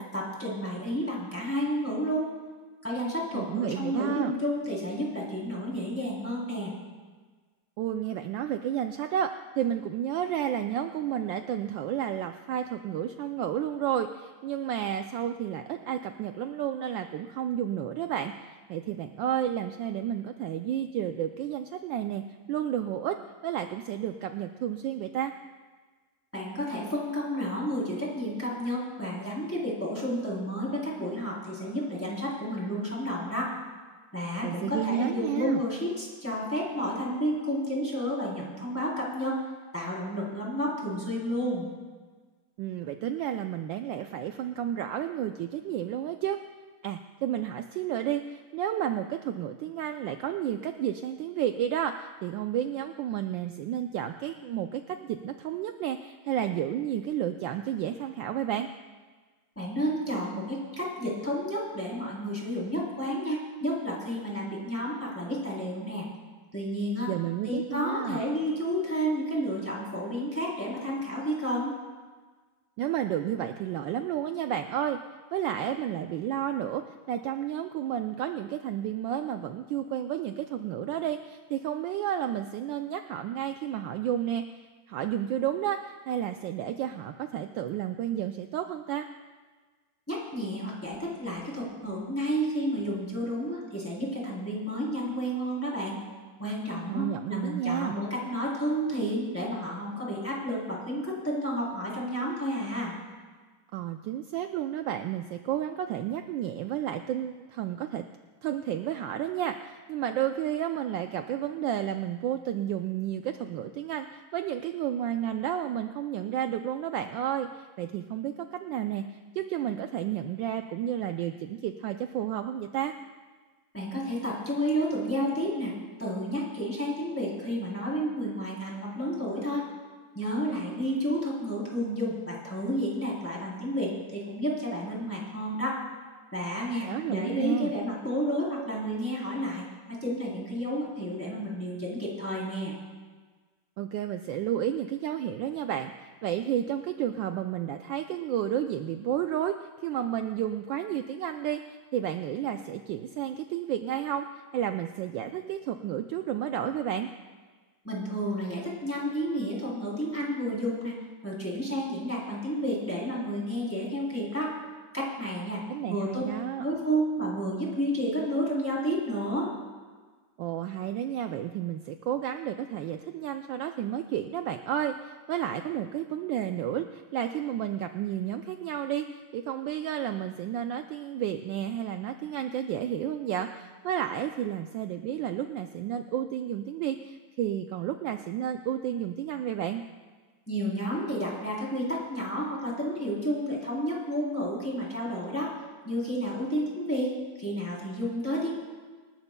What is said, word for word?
tập trình bày ý bằng cả hai ngôn ngữ luôn. Có danh sách thuận ngữ song ngữ dùng chung thì sẽ giúp là chuyển đổi dễ dàng hơn nè. Ôi, nghe bạn nói về cái danh sách á, thì mình cũng nhớ ra là nhóm của mình đã từng thử là lập file thuật ngữ song ngữ luôn rồi. Nhưng mà sau thì lại ít ai cập nhật lắm luôn nên là cũng không dùng nữa đó bạn. Vậy thì bạn ơi, làm sao để mình có thể duy trì được cái danh sách này nè, luôn được hữu ích, với lại cũng sẽ được cập nhật thường xuyên vậy ta? Bạn có thể phân công rõ người chịu trách nhiệm cập nhật và gắn cái việc bổ sung từ mới với các buổi họp thì sẽ giúp là danh sách của mình luôn sống động đó. Và bạn có thể dùng Google Sheets cho phép mọi thành viên cùng chỉnh sửa và nhận thông báo cập nhật, tạo động lực đóng góp thường xuyên luôn. Ừ, vậy tính ra là mình đáng lẽ phải phân công rõ cái người chịu trách nhiệm luôn á chứ. À, thì mình hỏi xíu nữa đi, nếu mà một cái thuật ngữ tiếng Anh lại có nhiều cách dịch sang tiếng Việt đi đó, thì không biết nhóm của mình nè sẽ nên chọn cái một cái cách dịch nó thống nhất nè, hay là giữ nhiều cái lựa chọn cho dễ tham khảo vậy bạn? Bạn nên chọn một cái cách dịch thống nhất để mọi người sử dụng nhất quán nha, nhất là khi mà làm việc nhóm hoặc là viết tài liệu nè. Tuy nhiên á, Giờ mình mới biết thì có đó. thể ghi chú thêm những cái lựa chọn phổ biến khác để mà tham khảo khi cần. Nếu mà được như vậy thì lợi lắm luôn á nha bạn ơi. Với lại á, mình lại bị lo nữa là trong nhóm của mình có những cái thành viên mới mà vẫn chưa quen với những cái thuật ngữ đó đi, thì không biết á, là mình sẽ nên nhắc họ ngay khi mà họ dùng nè, họ dùng chưa đúng đó, hay là sẽ để cho họ có thể tự làm quen dần sẽ tốt hơn ta? Nhắc nhẹ hoặc giải thích lại cái thuật ngữ ngay khi mà dùng chưa đúng á, thì sẽ giúp cho thành viên mới nhanh quen hơn đó bạn. Quan trọng á, Công nhận là luôn mình chọn nha. một cách nói thân thiện để mà họ không có bị áp lực và khuyến khích tinh thần học hỏi trong nhóm thôi à. Ờ, chính xác luôn đó bạn, mình sẽ cố gắng có thể nhắc nhẹ với lại tinh thần có thể thân thiện với họ đó nha. Nhưng mà đôi khi á, mình lại gặp cái vấn đề là mình vô tình dùng nhiều cái thuật ngữ tiếng Anh với những cái người ngoài ngành đó mà mình không nhận ra được luôn đó bạn ơi. Vậy thì không biết có cách nào nè giúp cho mình có thể nhận ra cũng như là điều chỉnh kịp thời cho phù hợp không vậy ta? Bạn có thể tập chú ý đối tượng giao tiếp nè, tự nhắc chuyển sang tiếng Việt khi mà nói với người ngoài ngành hoặc lớn tuổi thôi. Nhớ lại ghi chú thuật ngữ thường dùng và thử diễn đạt lại bằng tiếng Việt thì cũng giúp cho bạn linh hoạt hơn đó. Và nghe Nhớ rồi để ý cái nha. vẻ mặt bối rối hoặc là người nghe hỏi lại, đó chính là những cái dấu hiệu để mà mình điều chỉnh kịp thời nè. Ok, mình sẽ lưu ý những cái dấu hiệu đó nha bạn. Vậy thì trong cái trường hợp mà mình đã thấy cái người đối diện bị bối rối khi mà mình dùng quá nhiều tiếng Anh đi, thì bạn nghĩ là sẽ chuyển sang cái tiếng Việt ngay không? Hay là mình sẽ giải thích cái thuật ngữ trước rồi mới đổi với bạn? Mình thường là giải thích nhanh ý nghĩa thuật ngữ tiếng Anh vừa dùng nè, rồi chuyển sang diễn đạt bằng tiếng Việt để mà người nghe dễ theo kịp đó. Cách này nha, Cái này vừa hay tôn trọng đó. đối phương mà vừa giúp duy trì kết nối trong giao tiếp nữa. Ồ, hay đó nha, vậy thì mình sẽ cố gắng để có thể giải thích nhanh sau đó thì mới chuyển đó bạn ơi. Với lại có một cái vấn đề nữa là khi mà mình gặp nhiều nhóm khác nhau đi, thì không biết á, là mình sẽ nên nói tiếng Việt nè hay là nói tiếng Anh cho dễ hiểu hơn vậy? Với lại thì làm sao để biết là lúc nào sẽ nên ưu tiên dùng tiếng Việt, thì còn lúc nào sẽ nên ưu tiên dùng tiếng Anh vậy bạn? Nhiều nhóm thì đặt ra các quy tắc nhỏ hoặc là tín hiệu chung để thống nhất ngôn ngữ khi mà trao đổi đó, như khi nào ưu tiên tiếng Việt, khi nào thì dùng tới tiếng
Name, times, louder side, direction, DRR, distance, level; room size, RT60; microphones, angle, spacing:
voice 1, 0.0-2.3 2.8-6.7 26.3-33.5 34.1-39.4 39.7-41.7 59.6-66.1 66.5-67.1 67.4-71.7 90.1-96.0 96.4-102.9 123.7-125.7 126.0-129.6 130.2-135.8 136.3-139.6 139.9-142.8 157.8-160.9 161.2-164.5 164.9-166.2 166.6-169.5 190.5-195.5 195.9-197.1 197.4-198.6, equal, 5° left, -5 dB, 3.3 m, -31 dB
voice 2, 3.3-4.3 7.8-9.3 9.6-22.2 22.5-23.2 23.4-25.3 34.4-35.6 42.6-46.4 46.8-58.7 67.1-68.2 72.8-75.0 75.3-89.1 96.9-97.9 103.7-108.0 108.4-122.9 136.8-137.7 143.8-157.1 165.7-166.7 170.4-189.8, right 10 dB, 75° right, 7 dB, 1.2 m, -31 dB
26.5 x 12.0 x 2.2 m, 1.4 s
omnidirectional pair, 2.3 m